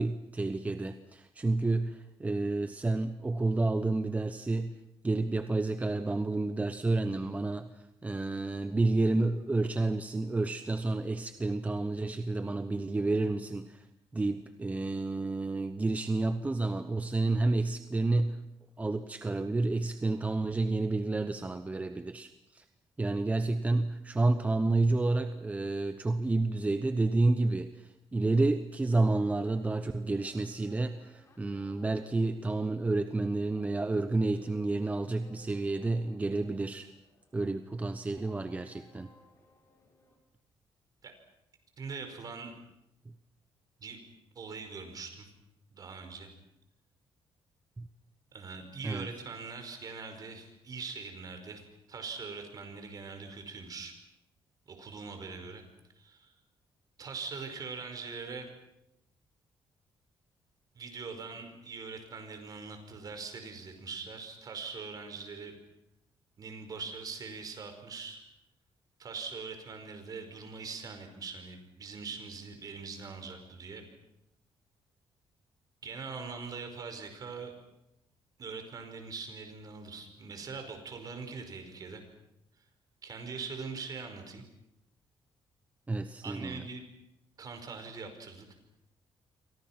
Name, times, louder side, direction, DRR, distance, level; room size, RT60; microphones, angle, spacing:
voice 1, 0.0-4.7 5.0-13.8 14.1-18.4 18.8-22.6 23.0-36.9 37.3-39.1 47.8-47.9 48.8-49.1 85.9-86.6, right 2 dB, 15° right, 10 dB, 1.0 m, -30 dB
sound 1, 29.1-40.2, left 2 dB, 30° left, 5.4 m, -61 dB
voice 2, 41.8-42.5 43.8-44.0 44.3-45.3 45.7-46.3 48.3-53.9 54.7-55.6 55.9-56.3 57.0-58.5 60.7-65.5 66.4-68.2 69.0-73.8 75.8-77.5 78.4-82.0 83.0-84.4 86.2-86.8 87.4-88.5, right 4 dB, 45° right, 6 dB, 5.2 m, -42 dB
29.0 x 24.5 x 6.0 m, 0.84 s
cardioid pair, 135°, 9 cm